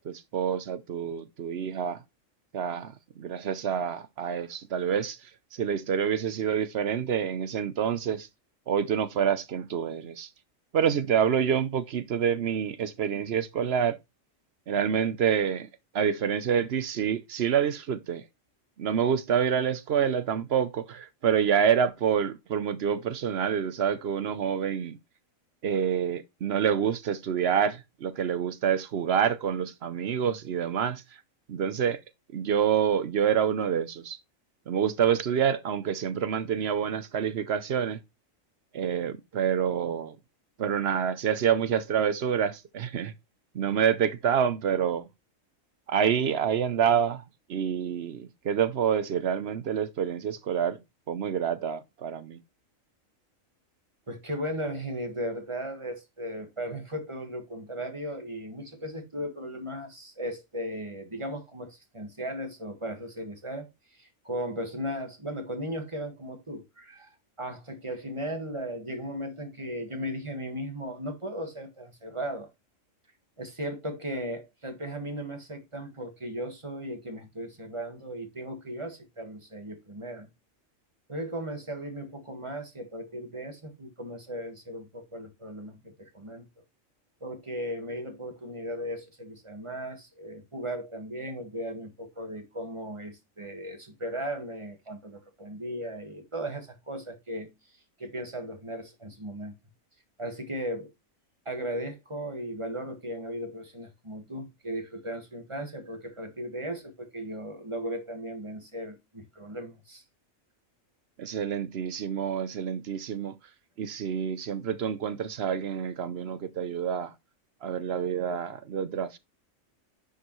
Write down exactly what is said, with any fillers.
tu esposa, tu, tu hija, o sea, gracias a, a eso. Tal vez si la historia hubiese sido diferente en ese entonces, hoy tú no fueras quien tú eres. Pero si te hablo yo un poquito de mi experiencia escolar, realmente, a diferencia de ti, sí, sí la disfruté. No me gustaba ir a la escuela tampoco, pero ya era por, por motivos personales. Tú sabes que uno joven eh, no le gusta estudiar, lo que le gusta es jugar con los amigos y demás. Entonces, yo, yo era uno de esos. No me gustaba estudiar, aunque siempre mantenía buenas calificaciones, eh, pero, pero nada, sí hacía muchas travesuras. No me detectaban, pero ahí, ahí andaba. Y, ¿qué te puedo decir? Realmente la experiencia escolar fue muy grata para mí. Pues qué bueno, Virginia, de verdad, este, para mí fue todo lo contrario y muchas veces tuve problemas, este, digamos, como existenciales o para socializar con personas, bueno, con niños que eran como tú, hasta que al final eh, llegó un momento en que yo me dije a mí mismo, no puedo ser tan cerrado. Es cierto que tal vez a mí no me aceptan porque yo soy el que me estoy cerrando y tengo que yo aceptarlos a ellos primero. Luego comencé a abrirme un poco más y a partir de eso fui- comencé a vencer un poco los problemas que te comento. Porque me di la oportunidad de socializar más, eh, jugar también, olvidarme un poco de cómo este, superarme en cuanto a lo que aprendía y todas esas cosas que, que piensan los nerds en su momento. Así que agradezco y valoro que hayan habido personas como tú que disfrutaron su infancia porque a partir de eso fue que yo logré también vencer mis problemas. Excelentísimo, excelentísimo. Y si siempre tú encuentras a alguien en el camino que te ayuda a ver la vida de otra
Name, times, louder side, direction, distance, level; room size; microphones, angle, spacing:
voice 1, 0.0-2.0 2.5-5.2 5.5-8.3 8.7-10.3 10.7-14.0 14.7-15.7 15.9-18.2 18.8-25.0 25.6-31.0 31.5-32.0 32.3-34.2 34.7-38.0 38.7-40.2 40.6-43.1 43.5-45.1 45.9-47.2 47.5-50.8 51.1-52.4 111.2-113.3 113.8-117.1 117.6-119.2, right 8 dB, 55° right, 0.8 m, -27 dB
voice 2, 54.1-63.7 64.0-67.1 67.4-72.5 73.4-80.3 81.1-86.5 87.2-97.5 98.0-99.5 100.2-100.9 101.5-110.0, equal, 20° right, 1.6 m, -36 dB
10.0 x 4.9 x 3.1 m
omnidirectional pair, 1.4 m